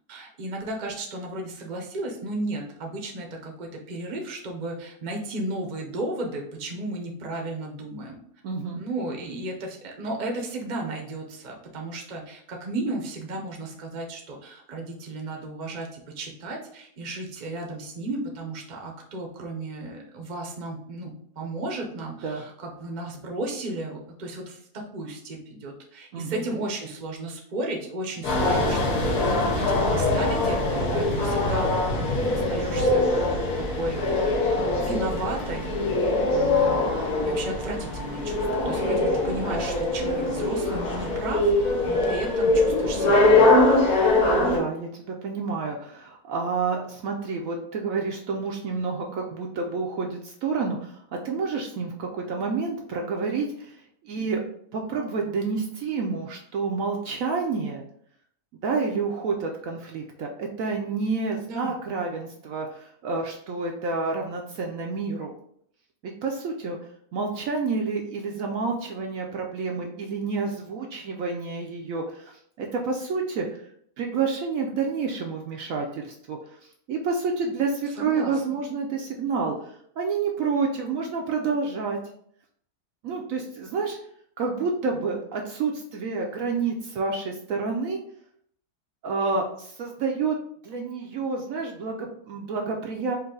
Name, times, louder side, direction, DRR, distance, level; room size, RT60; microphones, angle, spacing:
voice 1, 0.1-8.2 8.7-34.2 34.5-35.7 36.2-36.9 37.2-43.8 61.5-61.7 78.0-78.3, right 2 dB, 40° right, 1 dB, 0.7 m, -34 dB
voice 2, 8.4-8.8 22.2-22.4 26.1-26.4 44.3-51.0 51.2-53.8 54.0-54.4 54.7-57.8 58.6-65.3 66.0-66.8 67.1-72.3 72.6-73.5 74.0-76.4 76.9-79.6 80.0-82.0 83.0-84.0 84.4-88.0 89.0-90.4 90.6-93.1, right 4 dB, 70° right, 0 dB, 0.9 m, -29 dB
sound 1, 28.2-44.6, left 2 dB, 70° left, 1.5 m, -23 dB
4.6 x 2.5 x 3.7 m, 0.65 s
omnidirectional pair, 1.6 m